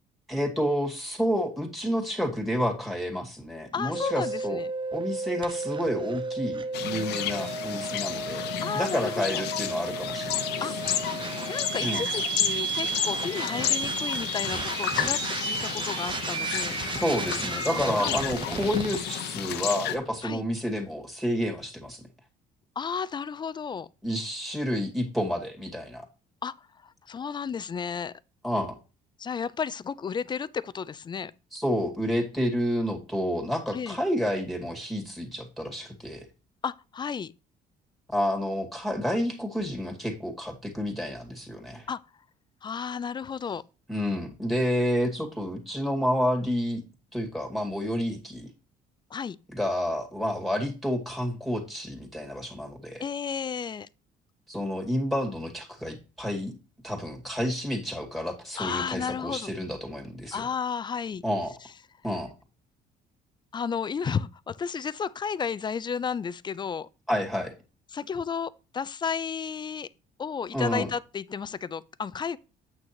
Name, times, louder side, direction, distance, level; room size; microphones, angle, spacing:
voice 1, 0.3-4.6 4.9-8.4 8.7-10.5 11.8-12.0 16.5-16.6 17.0-22.0 24.0-26.1 28.4-28.8 31.5-36.3 38.1-41.9 43.9-46.8 47.1-48.5 49.5-53.0 54.5-56.5 56.8-60.4 61.2-61.5 62.0-62.3 67.1-67.5 70.5-70.9, equal, ahead, 2.3 m, -29 dB
voice 2, 3.7-4.7 8.6-9.4 10.6-10.7 11.5-16.8 18.0-18.2 20.2-20.4 22.8-23.9 26.4-26.5 26.8-28.1 29.2-31.3 33.7-34.0 36.6-37.3 41.9-42.0 42.6-43.6 49.1-49.4 53.0-53.9 58.6-59.5 60.3-61.2 63.5-66.9 67.9-69.9 70.2-72.4, left 6 dB, 25° left, 0.4 m, -32 dB
sound 1, 3.9-19.0, right 4 dB, 30° right, 0.7 m, -33 dB
sound 2, 6.7-19.9, left 11 dB, 80° left, 0.9 m, -32 dB
8.7 x 6.2 x 2.9 m
cardioid pair, 110°, 17 cm